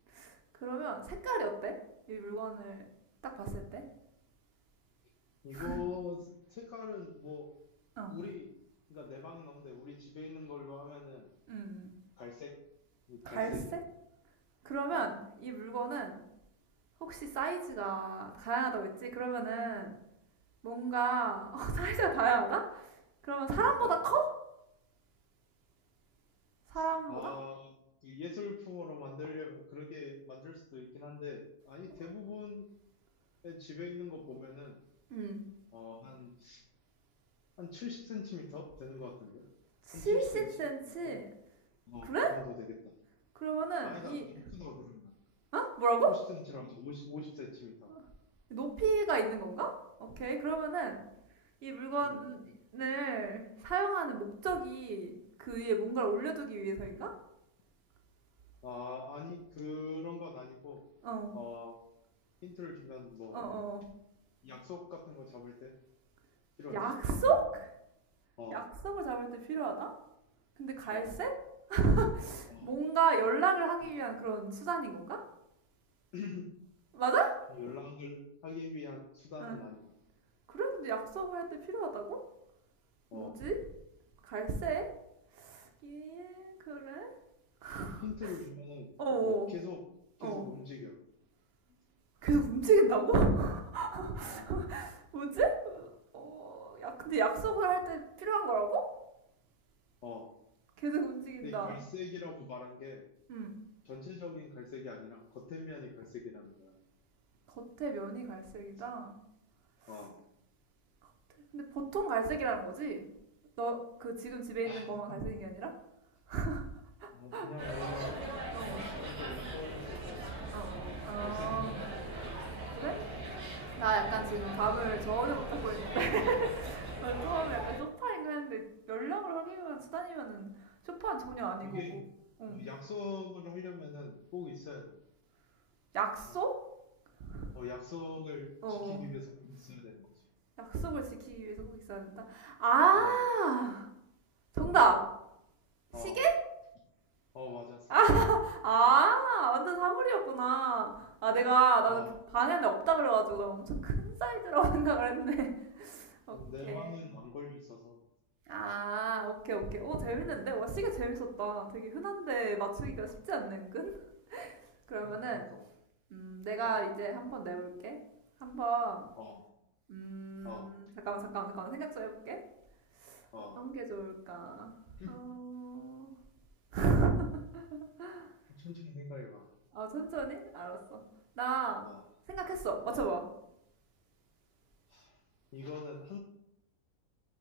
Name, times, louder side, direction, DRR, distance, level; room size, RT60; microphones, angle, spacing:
voice 1, 0.6-1.7 2.1-2.8 3.2-3.8 5.6-5.8 8.0-8.1 11.5-11.9 13.3-13.8 14.6-15.1 15.4-16.2 17.0-19.9 20.6-22.9 23.3-24.3 26.7-27.3 35.1-35.4 40.0-41.2 42.1-42.3 43.4-44.2 45.5-46.1 47.9-48.0 48.5-49.7 50.0-51.0 51.6-57.1 61.0-61.3 63.3-63.8 66.7-67.4 68.5-69.9 70.6-71.3 71.7-75.2 76.9-77.3 79.4-79.6 80.5-82.2 83.1-83.5 84.2-84.9 85.4-87.1 87.6-88.0 89.0-89.5 90.2-90.4 92.2-98.9 100.8-101.8 103.3-103.6 107.6-109.2 111.5-113.1 113.6-115.7 116.3-116.7 117.0-117.5 118.5-118.8 120.5-121.8 122.8-123.0 123.8-128.6 128.9-130.5 130.9-132.0 132.4-132.6 135.9-136.5 137.3-137.5 138.6-139.0 140.6-143.9 144.5-145.0 146.2-146.3 147.9-152.0 152.3-155.5 155.8-156.4 156.6-157.0 158.5-163.9 164.3-164.6 164.9-165.4 166.1-168.0 168.4-169.1 169.9-170.7 171.1-172.4 173.1-173.2 173.6-174.7 175.1-176.1 176.7-177.3 177.5-178.3 179.7-181.0 181.4-181.8 182.3-183.2, right 4 dB, 70° right, 4 dB, 0.6 m, -32 dB
voice 2, 5.4-7.5 8.1-8.5 8.9-11.3 12.2-12.6 13.1-13.8 14.9-15.1 23.8-24.0 26.7-32.7 33.4-34.8 35.7-36.6 37.6-39.4 39.9-40.6 41.9-42.9 43.8-45.1 46.1-47.9 52.0-52.3 58.6-60.8 61.3-61.8 62.4-63.4 64.4-65.7 66.6-67.4 68.4-68.7 70.9-71.2 72.5-72.7 76.1-76.5 77.5-79.9 83.1-83.4 87.8-88.9 89.2-89.8 90.2-91.0 94.2-94.6 100.0-100.3 101.4-103.0 103.8-106.7 108.8-108.9 109.9-110.2 114.6-115.2 117.1-118.2 118.6-120.3 121.2-121.9 124.1-124.4 131.6-132.0 132.5-135.0 136.3-136.4 137.5-140.2 143.0-143.2 145.9-146.2 147.3-148.0 151.9-152.2 156.3-158.0 165.0-165.6 166.6-166.9 169.2-169.4 170.4-170.7 173.3-173.6 175.0-175.1 178.5-179.5 181.8-182.0 182.9-183.1 184.9-185.2 185.5-186.2, left 4 dB, 70° left, 1 dB, 0.7 m, -44 dB
sound 1, 117.6-127.8, right 2 dB, 90° right, 1.8 m, -40 dB
6.4 x 2.8 x 3.0 m, 0.80 s
omnidirectional pair, 1.6 m